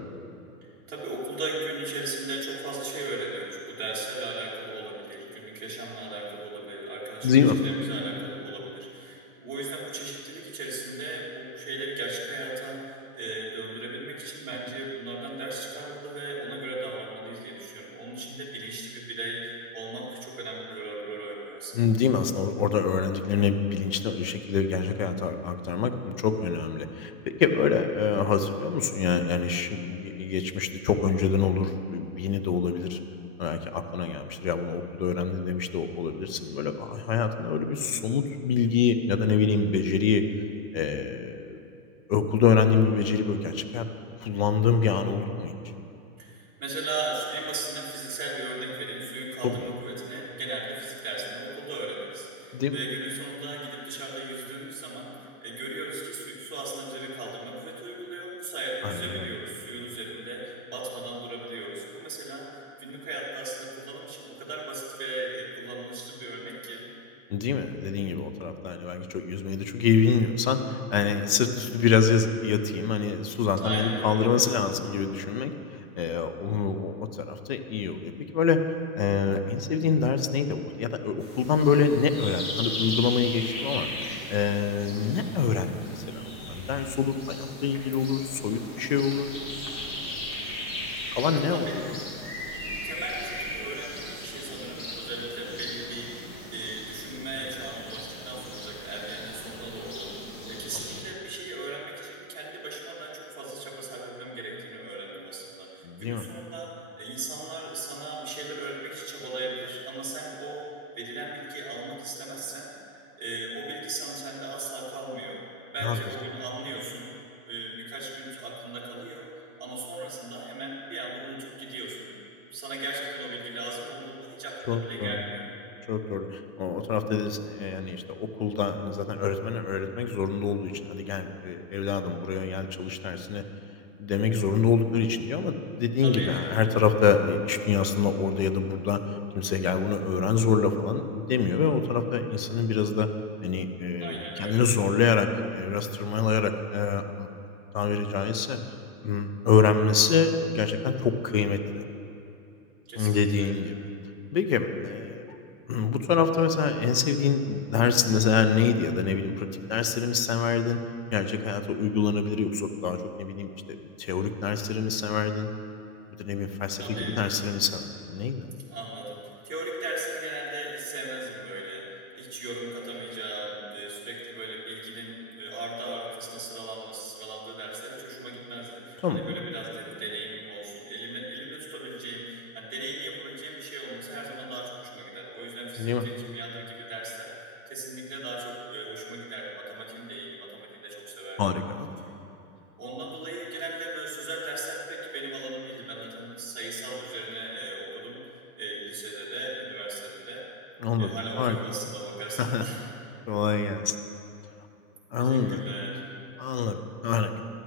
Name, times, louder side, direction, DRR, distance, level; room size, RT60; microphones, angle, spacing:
voice 1, 0.6-21.8 46.2-66.9 73.6-74.3 91.2-91.9 92.8-110.7 110.9-112.7 113.2-115.5 115.7-117.1 117.5-122.2 122.5-125.5 136.0-136.5 144.0-144.6 152.9-153.5 166.8-167.6 168.7-191.4 192.0-192.1 192.8-200.4 201.0-202.8 205.2-206.0, right 2 dB, 20° right, -7 dB, 1.9 m, -37 dB
voice 2, 7.2-7.6 21.7-27.1 27.4-33.0 33.4-40.2 40.7-41.6 42.1-43.9 44.2-45.5 49.4-49.6 52.5-52.8 58.8-59.3 67.3-75.5 76.0-78.6 79.0-83.9 84.3-86.2 86.5-89.3 91.1-91.6 105.8-106.3 115.8-116.0 124.7-125.2 125.9-133.4 134.0-139.0 139.3-143.1 143.4-147.3 147.7-148.6 149.0-151.8 153.0-153.7 154.3-155.4 155.7-160.8 161.1-163.5 164.0-165.5 166.2-168.5 179.0-179.3 185.8-186.0 191.4-191.9 200.8-201.1 201.4-201.6 202.4-202.6 203.3-204.0 205.1-205.6 206.4-207.4, left 6 dB, 45° left, 9 dB, 0.5 m, -26 dB
sound 1, 81.2-101.0, left 1 dB, 25° left, 1.5 m, -37 dB
12.5 x 8.8 x 3.1 m, 2.9 s
supercardioid pair, 165°, 42 cm